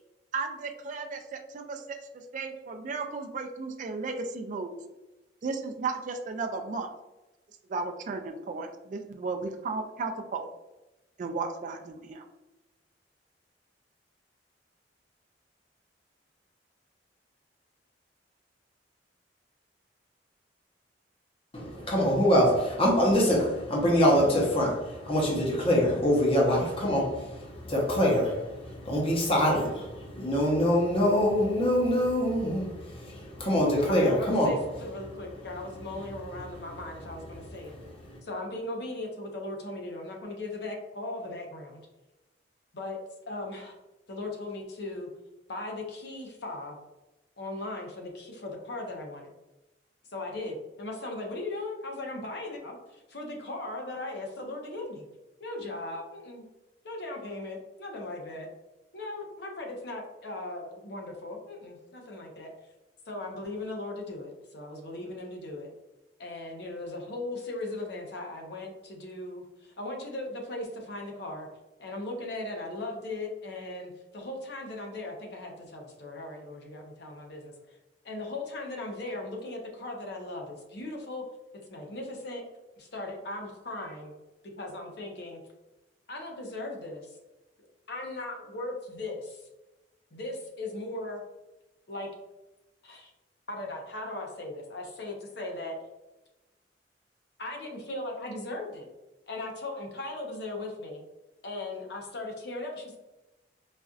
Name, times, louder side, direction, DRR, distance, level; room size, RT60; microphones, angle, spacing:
voice 1, 0.3-4.8 5.4-6.9 7.7-10.5 11.2-12.2, right 4 dB, 45° right, 4 dB, 0.3 m, -34 dB
voice 2, 21.5-34.5 37.6-38.2, equal, 30° left, -3 dB, 0.8 m, -25 dB
voice 3, 33.9-37.7 38.2-41.8 42.7-43.0 43.3-43.8 44.1-45.1 45.5-46.8 47.4-49.3 50.1-55.1 55.4-56.4 56.8-58.5 58.9-62.5 63.1-65.7 66.2-71.5 71.8-77.5 78.0-81.2 81.7-82.5 82.8-84.2 84.6-85.4 86.1-87.2 87.9-89.5 90.1-91.2 91.9-92.1 92.8-93.1 93.5-95.8 97.4-98.9 99.3-101.0 101.4-103.0, left 2 dB, 65° left, 1 dB, 0.8 m, -38 dB
4.1 x 2.5 x 2.4 m, 1.0 s
head